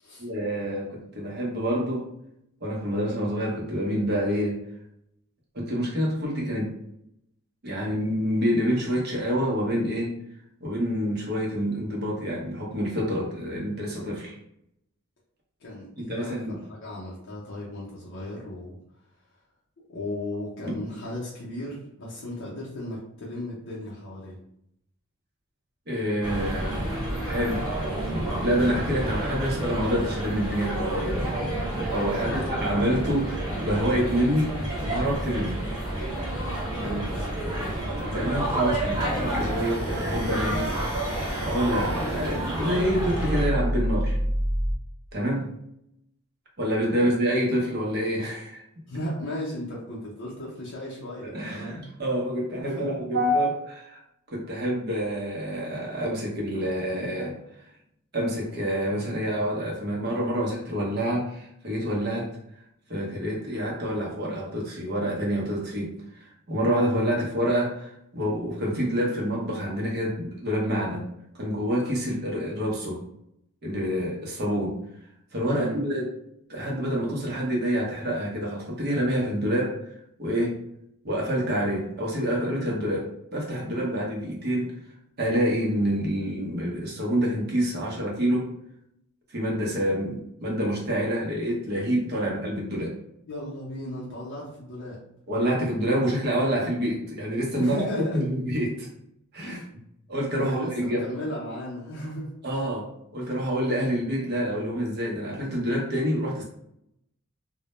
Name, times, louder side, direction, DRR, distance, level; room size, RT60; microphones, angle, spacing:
voice 1, 0.2-2.0 2.6-4.6 5.5-6.7 7.6-10.1 10.6-14.4 16.0-16.6 20.6-20.8 25.9-26.9 27.2-27.7 28.4-31.3 31.8-34.5 34.8-35.6 36.8-37.0 37.6-37.7 38.0-40.9 41.4-44.2 45.1-45.5 46.6-48.6 51.3-54.0 54.3-57.4 58.1-62.3 62.9-71.1 71.3-73.0 73.6-74.8 75.3-76.1 76.5-79.8 80.2-80.6 81.0-84.7 85.2-88.5 89.3-93.0 95.3-98.9 99.3-99.6 100.1-101.0 102.4-106.4, equal, 45° right, -3 dB, 0.7 m, -27 dB
voice 2, 15.6-16.3 16.7-18.8 19.9-24.4 32.1-32.5 36.8-37.3 47.0-47.1 48.9-51.8 52.6-52.9 75.5-75.8 93.3-95.0 97.6-98.2 99.4-99.7 100.4-102.3, left 1 dB, 55° left, -6 dB, 0.6 m, -35 dB
sound 1, 26.2-43.5, right 1 dB, 20° right, 1.0 m, -29 dB
sound 2, 38.9-44.8, equal, 85° right, 0.6 m, -30 dB
2.1 x 2.0 x 2.9 m, 0.76 s
head